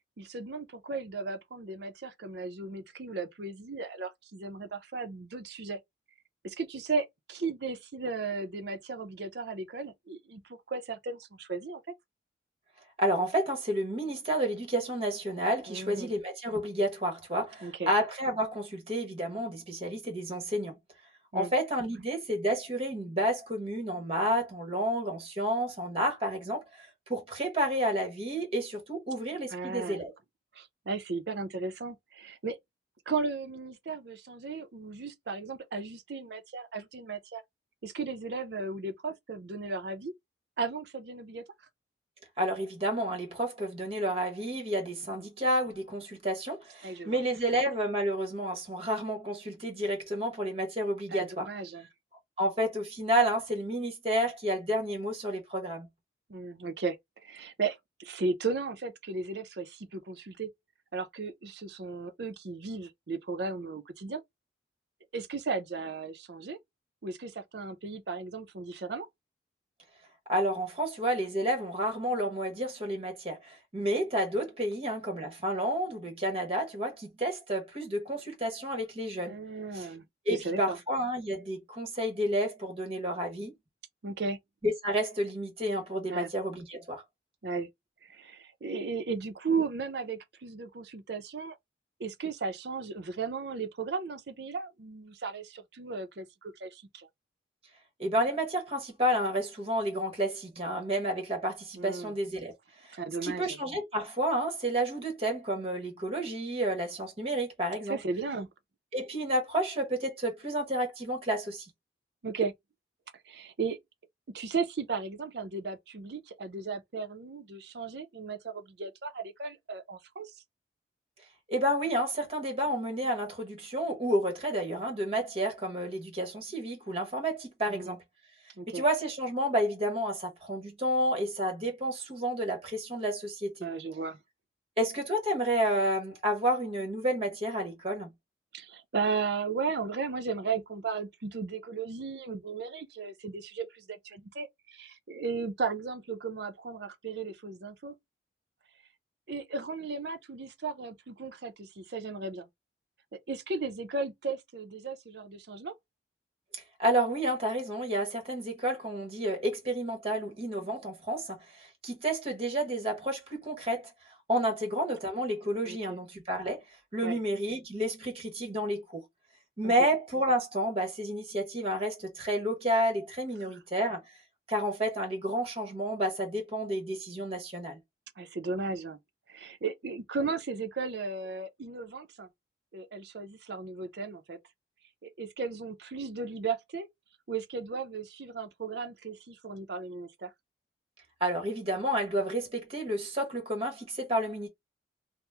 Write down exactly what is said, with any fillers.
Ils se demandent pourquoi ils doivent apprendre des matières comme la géométrie ou la poésie alors qu'ils aimeraient parfois d'autres sujets. Est-ce que tu sais qui décide euh, des matières obligatoires à l'école et, et pourquoi certaines sont choisies en fait? Alors en fait, hein, c'est le ministère de l'Éducation nationale qui choisit Hmm, les matières obligatoires, tu vois, ok. après avoir consulté évidemment des spécialistes et des enseignants. En Hmm, fait, hein, l'idée, c'est d'assurer une base commune en maths, en langue, en sciences, en arts, par exemple, pour préparer à la vie et surtout ouvrir l'esprit des ah, élèves. ouais, c'est hyper intéressant. Mais quand le ministère veut changer ou juste, par exemple, ajuster une matière, ajouter une matière, est-ce que les élèves euh, ou les profs peuvent donner leur avis avant que ça devienne obligatoire? Alors évidemment, hein, les profs peuvent donner leur avis via des syndicats ou des consultations, Ouais, je mais vois. les élèves, malheureusement, hein, sont rarement consultés directement pour les matières Ah, obligatoires. dommage. En fait, au final, hein, c'est le ministère qui a le dernier mot sur les programmes. Hmm, ok. Mais c'est étonnant en fait que les élèves soient si peu consultés, alors que ce sont eux qui vivent les programmes au quotidien. Est-ce que ça a déjà changé? Ou est-ce que certains pays, par exemple, font différemment? Alors en France, tu vois, les élèves ont rarement leur mot à dire sur les matières. Mais tu as d'autres pays, hein, comme la Finlande ou le Canada, tu vois, qui testent plus de consultations avec les jeunes. Ah, je Et puis savais pas. parfois, hein, il y a des conseils d'élèves pour donner leur avis, OK. mais ça reste limité, hein, pour des Ouais, matières obligatoires. ouais. Et et et du coup, même avec plus de consultations, est-ce que ça change vraiment les programmes dans ces pays-là? Ou ça reste surtout, heu, classico-classique? Et ben, les matières principales, hein, restent souvent les grands classiques, hein, même avec la participation Mmh. des élèves. Ah Ce qui peut dommage. changer parfois, hein, c'est l'ajout de thèmes comme euh, l'écologie, euh, la science numérique, par Ça, exemple. c'est bien. Et puis une approche euh, peut-être plus interactive en classe aussi. OK. Et tu sais si, par exemple, un débat public a déjà permis de changer une matière obligatoire à l'école, heu, en France? Eh ben oui, hein, certains débats ont mené à l'introduction ou au retrait d'ailleurs, hein, de matières comme euh, l'éducation civique ou l'informatique, par Mmh. exemple. Mais tu OK. vois, ces changements, bah, évidemment, hein, ça prend du temps et ça dépend souvent de la pression de la société. Ouais, je vois. Est-ce que toi, tu aimerais avoir une nouvelle matière à l'école? Bah, ouais, en vrai, moi, j'aimerais qu'on parle plutôt d'écologie ou de numérique, heu, c'est des sujets plus d'actualité et par exemple, comment apprendre à repérer les fausses infos et rendre les maths ou l'histoire, heu, plus concrètes aussi, ça, j'aimerais bien. Est-ce que des écoles testent déjà ce genre de changement? Alors oui, hein, tu as raison, il y a certaines écoles qu'on dit euh, expérimentales ou innovantes en France qui testent déjà des approches plus concrètes en intégrant notamment l'écologie, hein, OK, dont tu parlais, le ouais, numérique, l'esprit critique dans les cours. OK. Mais pour l'instant, bah, ces initiatives, hein, restent très locales et très minoritaires, car en fait, hein, les grands changements, bah, ça dépend des décisions nationales. Ah, c'est dommage. Et et comment ces écoles, heu, innovantes, heu, elles choisissent leurs nouveaux thèmes, en fait? E est-ce qu'elles ont plus de liberté ou est-ce qu'elles doivent suivre un programme précis fourni par le ministère? Alors évidemment, elles doivent respecter le socle commun fixé par le ministère.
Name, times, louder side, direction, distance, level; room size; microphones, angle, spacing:
voice 1, 0.2-5.8 6.4-10.4 10.7-11.8 15.7-16.1 17.6-17.9 21.3-21.5 29.5-30.0 30.6-32.6 33.1-37.4 37.8-40.1 40.6-41.4 45.1-45.2 46.8-47.2 51.1-51.9 56.3-57.0 57.2-60.5 60.9-64.2 65.1-66.6 67.0-69.1 79.3-80.0 80.3-80.8 84.0-84.4 86.1-86.3 87.4-87.7 88.0-91.6 92.0-97.1 101.8-102.1 102.9-103.6 107.9-108.5 112.2-112.5 113.3-113.8 114.3-120.3 127.7-127.9 128.6-128.8 133.6-134.2 138.5-147.9 149.3-152.5 153.3-155.7 165.6-166.0 167.0-167.2 169.6-169.9 178.2-179.0 179.3-182.3 182.7-184.4 185.0-186.9 187.3-190.3, right 4 dB, 65° right, 0.5 m, -35 dB
voice 2, 13.0-20.7 21.3-30.1 42.4-51.5 52.4-55.9 70.3-79.4 79.7-79.9 80.3-83.5 84.6-87.0 98.0-102.5 102.8-108.0 108.9-111.7 121.5-128.0 128.7-133.7 134.8-138.1 156.8-163.9 164.3-166.6 166.9-169.0 169.6-174.0 174.5-177.8 191.2-194.5, right 1 dB, 30° right, 1.1 m, -30 dB
2.8 x 2.0 x 3.3 m
head